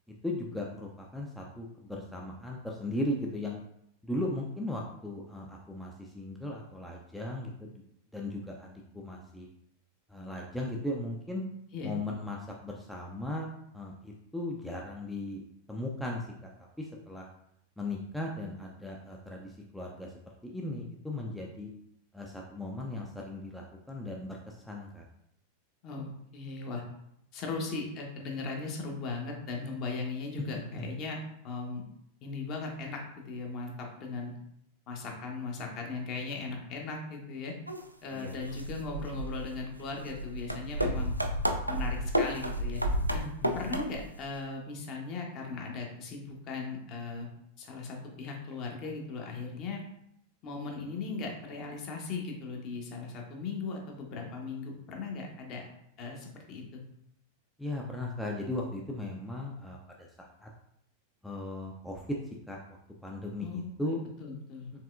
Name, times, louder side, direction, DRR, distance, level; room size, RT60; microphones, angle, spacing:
voice 1, 0.2-3.6 4.0-7.7 8.1-9.5 10.1-11.4 11.8-13.5 13.7-15.4 15.7-16.5 16.8-17.3 17.8-20.1 20.4-21.7 22.1-25.0 30.8-30.9 38.1-38.4 43.2-43.6 57.6-60.5 61.2-62.0 62.5-62.8 63.0-64.0 64.7-64.8, left 1 dB, 5° left, -2 dB, 0.5 m, -37 dB
voice 2, 25.8-26.8 27.3-31.2 31.4-31.8 32.2-34.3 34.9-37.6 38.0-41.1 41.7-42.8 43.1-43.2 43.5-47.3 47.6-49.8 50.4-55.6 56.0-56.8 63.4-64.7, left 4 dB, 40° left, 1 dB, 1.0 m, -38 dB
sound 1, 37.7-37.8 38.3-44.2, equal, 85° right, 0.3 m, -32 dB
4.6 x 3.5 x 2.4 m, 0.76 s
figure-of-eight pair, 90°, 0 cm